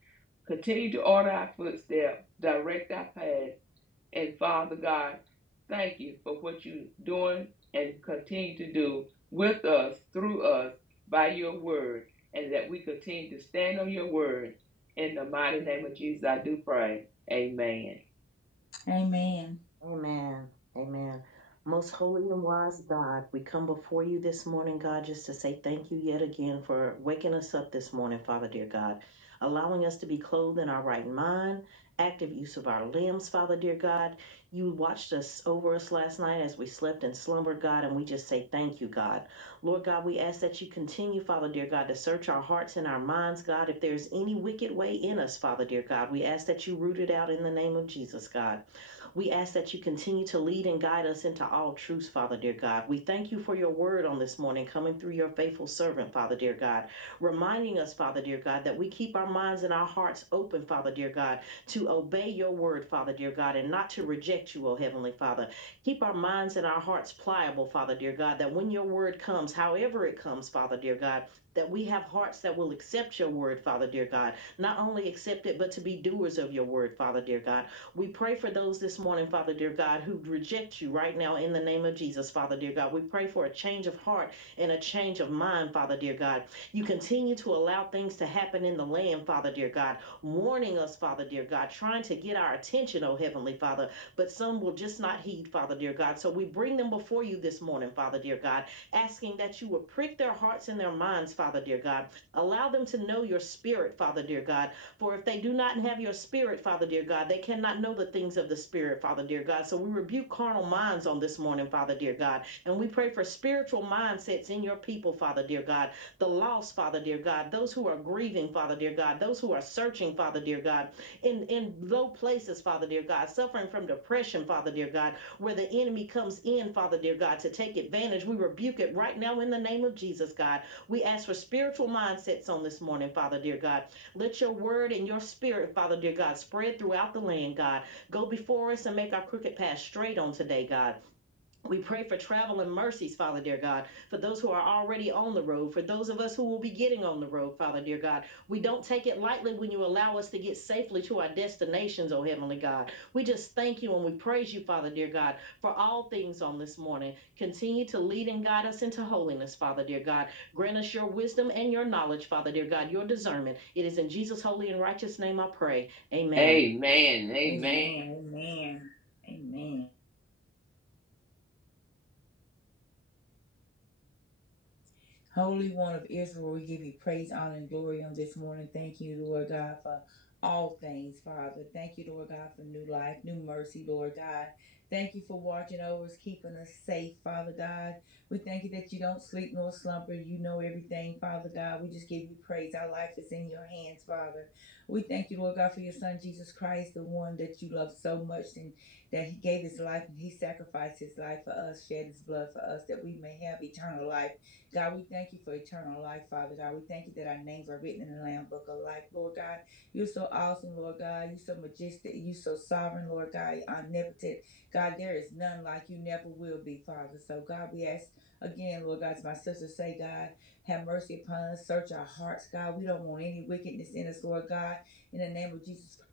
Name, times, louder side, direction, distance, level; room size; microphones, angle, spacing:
voice 1, 0.5-3.5 4.1-5.2 5.7-7.5 7.7-9.0 9.3-10.7 11.1-12.0 12.3-14.5 15.0-17.0 17.3-18.0 166.4-167.9, equal, 5° right, 2.3 m, -30 dB
voice 2, 18.7-19.6 167.4-168.8 169.3-169.9 175.1-218.0 218.4-226.0, left 2 dB, 45° left, 1.7 m, -37 dB
voice 3, 19.8-20.5 20.8-21.2 21.7-71.3 71.6-141.0 141.6-166.6, right 2 dB, 75° right, 2.0 m, -31 dB
12.5 x 6.4 x 2.5 m
head